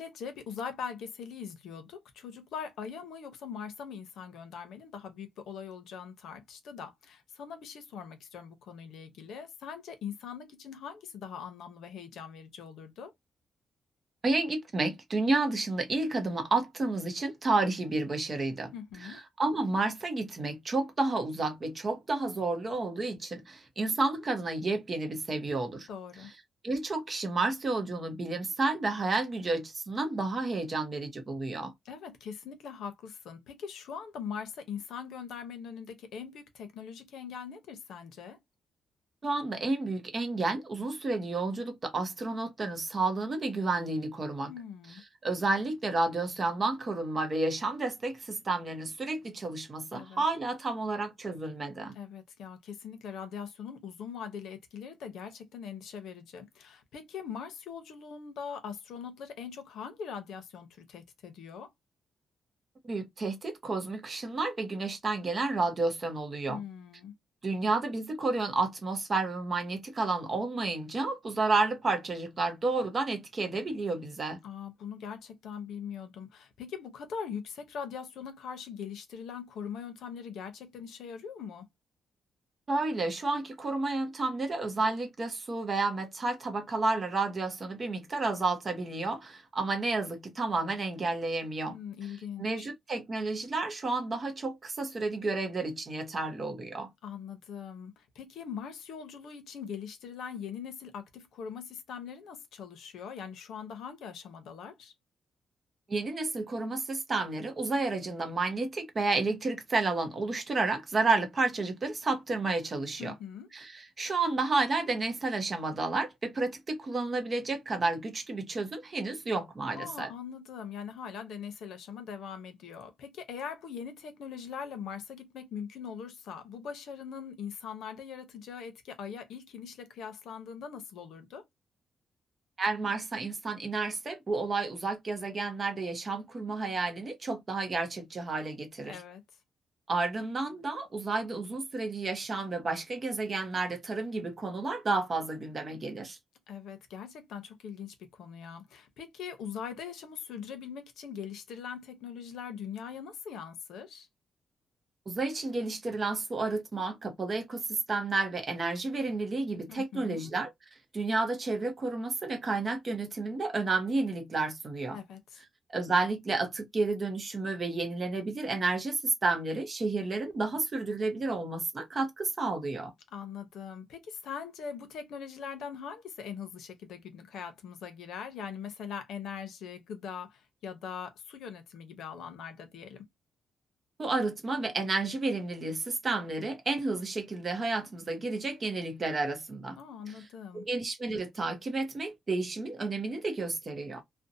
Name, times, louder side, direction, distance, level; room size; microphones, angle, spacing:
voice 1, 0.0-13.1 18.7-19.2 25.9-26.3 31.9-38.4 44.5-45.0 49.9-50.2 51.9-61.7 66.5-67.1 74.4-81.6 91.7-92.7 97.0-104.9 113.0-113.5 119.7-131.4 138.8-139.2 146.5-154.1 159.7-160.3 164.9-165.4 173.1-183.0 189.8-190.6, left 7 dB, 90° left, 0.7 m, -42 dB
voice 2, 14.2-18.7 19.0-25.9 26.2-26.3 26.6-31.7 39.2-44.5 45.2-52.0 62.8-66.6 67.4-74.4 82.7-91.7 92.4-96.9 105.9-113.1 113.5-120.1 132.6-139.0 139.9-146.2 155.1-160.5 160.9-165.0 165.7-172.9 184.0-189.8 190.5-194.0, right 3 dB, 25° right, 0.6 m, -31 dB
2.6 x 2.1 x 2.6 m
wide cardioid pair, 175°, 0 cm